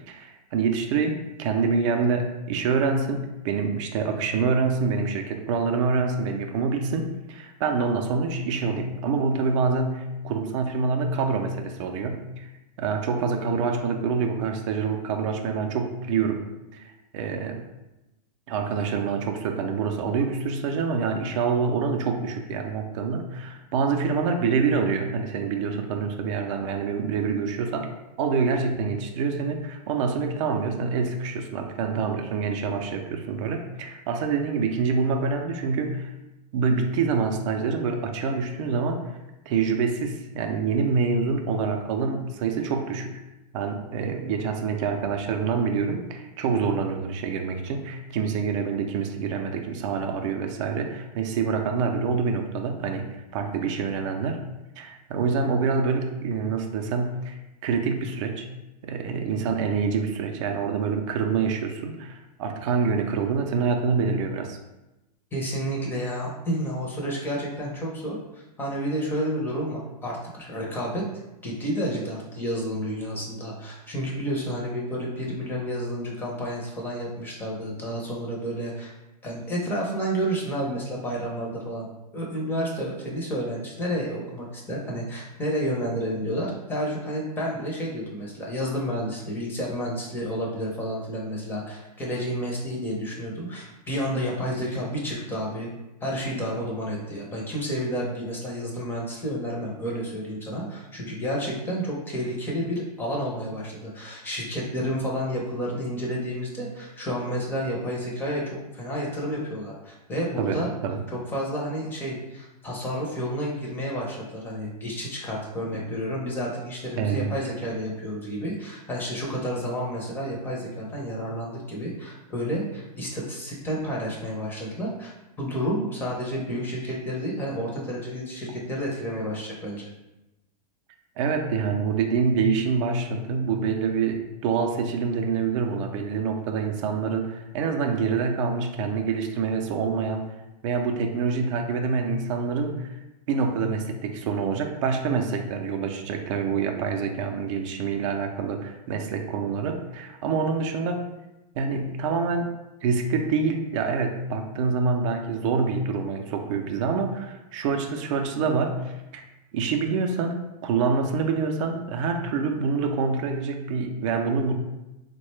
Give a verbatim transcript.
Hani yetiştireyim, kendi bünyemde işi öğrensin, benim işte akışımı öğrensin, benim şirket kurallarımı öğrensin, benim yapımı bilsin. Ben de ondan sonra iş, işe alayım. Ama bu tabii bazen kurumsal firmalarda kadro meselesi oluyor. Ee, çok fazla kadro açmadıkları oluyor. Bu kadar stajyer olup kadro açmaya ben çok biliyorum. Ee, Arkadaşlarım bana çok söyledi. Hani burası alıyor bir sürü stajyer ama yani işe alma oranı çok düşük yani baktığında. Bazı firmalar birebir alıyor. Hani seni biliyorsa tanıyorsa bir yerden yani birebir görüşüyorsa alıyor gerçekten yetiştiriyor seni. Ondan sonra ki tamam diyor sen el sıkışıyorsun artık hani tamam diyorsun gel işe başla yapıyorsun böyle. Aslında dediğim gibi ikinci bulmak önemli çünkü böyle bittiği zaman stajları böyle açığa düştüğün zaman tecrübesiz yani yeni mezun olarak alım sayısı çok düşük. Ben e, geçen seneki arkadaşlarımdan biliyorum. Çok zorlanıyorlar işe girmek için. Kimisi girebildi, kimisi giremedi, kimisi hala arıyor vesaire. Mesleği bırakanlar bile oldu bir noktada. Hani farklı bir işe yönelenler. Yani o yüzden o biraz böyle e, nasıl desem kritik bir süreç. E, insan eleyici bir süreç. Yani orada böyle bir kırılma yaşıyorsun. Artık hangi yöne kırıldığında senin hayatını belirliyor biraz. Kesinlikle ya. O süreç gerçekten çok zor. Hani bir de şöyle bir durum var. Artık rekabet ciddi derecede arttı yazılım dünyasında. Çünkü biliyorsun hani bir böyle bir milyon yazılımcı kampanyası falan yapmışlardı. Daha sonra böyle yani etrafından görürsün abi mesela bayramlarda falan. Ö- Üniversite, şey, lise öğrencisi nereye okumak ister? Hani nereye yönlendirelim diyorlar. Daha çok hani ben bile şey diyordum mesela yazılım mühendisliği, bilgisayar mühendisliği olabilir falan filan mesela geleceğin mesleği diye düşünüyordum. Bir anda yapay zeka bir çıktı abi. Her şeyi darmaduman etti ya. Ben kimseye bir, der- bir mesela yazılım mühendisliği önermem. Öyle söyleyeyim sana. Çünkü gerçekten çok tehlikeli bir alan olmaya başladı. Şirketlerin falan yapılarını incelediğimizde şu an mesela yapay zekaya çok fena yatırım yapıyorlar. Ve Tabii, burada tabii. çok fazla hani şey tasarruf yoluna girmeye başladılar. Hani işçi çıkartıp örnek veriyorum. Biz artık işlerimizi yapay zeka ile yapıyoruz gibi. Hani işte şu kadar zaman mesela yapay zekadan yararlandık gibi. Böyle istatistikler paylaşmaya başladılar. Bu durum sadece büyük şirketleri değil, hani orta dereceli şirketleri de etkilemeye başlayacak bence. Evet yani bu dediğim değişim başladı. Bu belli bir doğal seçilim denilebilir buna. Belli noktada insanların en azından geride kalmış, kendi geliştirme hevesi olmayan veya bu teknolojiyi takip edemeyen insanların bir noktada meslekteki sonu olacak. Başka meslekler yol açacak tabii bu yapay zekanın gelişimiyle alakalı meslek konuları. Ama onun dışında yani tamamen riskli değil. Ya evet baktığın zaman belki zor bir duruma sokuyor bizi ama şu açısı şu açısı da var. İşi biliyorsan, kullanmasını biliyorsan her türlü bunu da kontrol edecek bir yani bunu bu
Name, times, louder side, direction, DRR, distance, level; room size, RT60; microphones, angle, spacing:
voice 1, 0.1-12.5 12.8-16.4 16.7-17.6 18.5-27.9 28.2-36.1 36.5-39.0 39.5-43.1 43.5-53.0 53.3-54.4 54.8-58.5 58.8-64.6 110.4-111.0 117.0-117.3 131.2-140.3 140.6-142.9 143.3-151.0 151.5-152.5 152.8-159.2 159.5-164.5, right 5 dB, 50° right, 4 dB, 0.4 m, -26 dB
voice 2, 65.3-71.0 71.4-78.9 79.2-81.9 82.1-95.7 96.0-110.7 111.1-129.8, equal, 10° left, -3 dB, 0.6 m, -30 dB
3.6 x 2.2 x 3.1 m, 0.97 s
hypercardioid pair, 140°, 21 cm